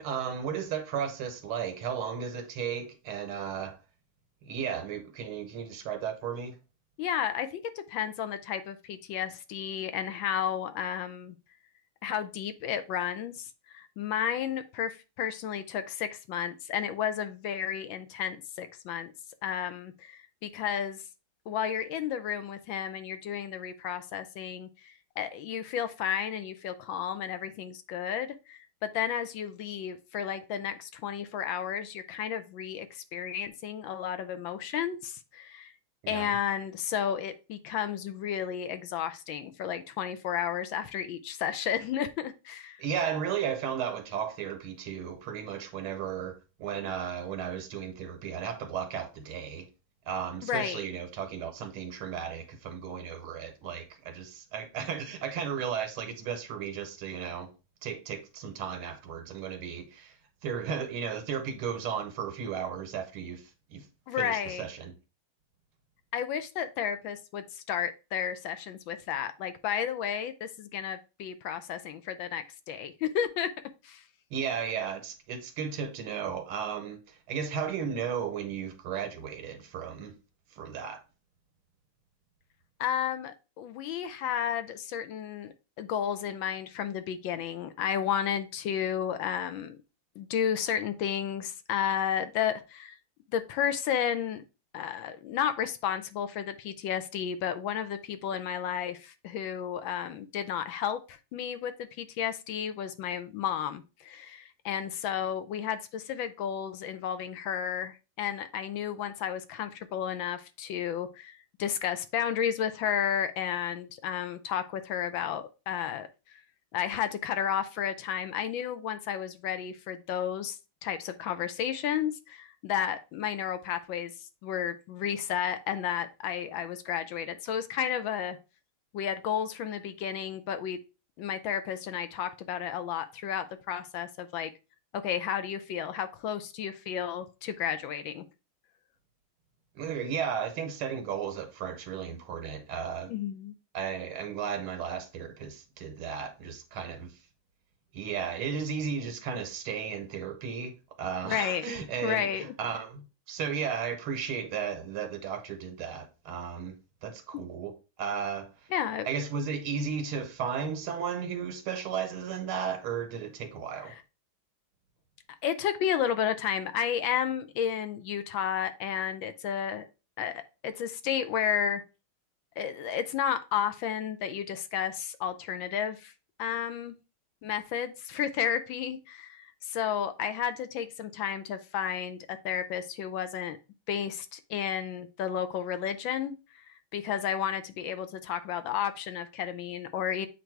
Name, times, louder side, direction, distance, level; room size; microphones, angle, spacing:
voice 1, 0.0-3.8 4.4-6.6 36.0-36.4 42.8-49.7 50.1-57.5 57.8-60.2 60.4-63.9 64.2-64.9 74.3-80.1 80.6-81.0 139.8-143.1 143.7-147.1 147.9-150.7 151.0-152.3 152.6-156.7 157.0-158.5 159.1-163.9, right 7 dB, 85° right, 1.9 m, -34 dB
voice 2, 7.0-7.6 7.9-11.4 12.0-13.5 13.7-19.1 19.4-21.0 21.5-35.7 36.1-42.8 50.4-50.9 64.1-64.6 66.1-73.5 73.8-74.0 82.8-89.8 90.2-93.0 93.3-94.4 94.7-116.1 116.7-128.4 128.9-130.8 131.2-134.5 134.9-138.2 143.1-143.5 151.2-151.6 152.0-152.5 158.7-159.1 163.9-164.0 165.4-169.9 170.2-171.8 172.6-176.1 176.4-176.9 177.4-183.6 183.9-190.3, left 9 dB, 75° left, 1.3 m, -32 dB
7.8 x 2.6 x 4.5 m
omnidirectional pair, 2.3 m